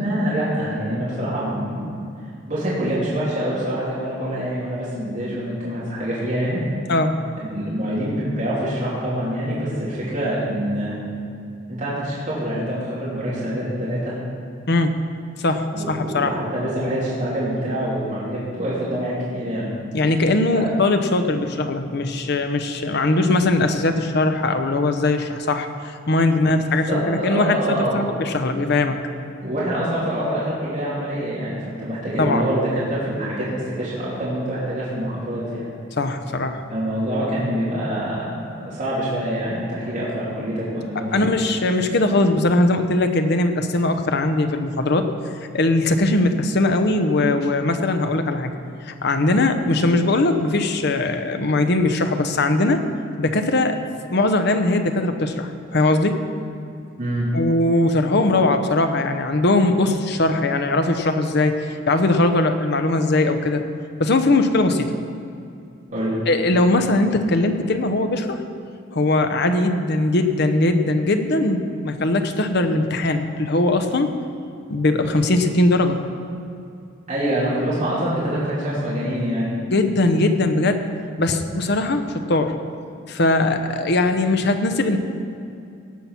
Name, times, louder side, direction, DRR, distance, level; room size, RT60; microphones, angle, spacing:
voice 1, 0.0-1.9 2.5-6.6 7.4-10.9 11.7-14.2 15.7-19.7 20.5-20.7 26.4-28.1 29.4-35.7 36.7-41.1 57.0-57.3 65.9-66.2 77.1-79.5, equal, 40° right, -9 dB, 2.9 m, -25 dB
voice 2, 6.9-7.2 14.7-15.0 15.4-16.3 19.9-29.0 32.2-32.4 36.0-36.6 41.1-45.1 45.5-48.5 48.8-52.8 53.2-53.8 54.1-56.2 57.3-63.6 64.0-64.9 66.3-68.4 68.9-74.1 74.7-76.0 79.7-80.9 81.2-82.6 83.1-85.0, left 2 dB, 60° left, 7 dB, 0.8 m, -20 dB
17.5 x 5.9 x 5.9 m, 2.5 s
head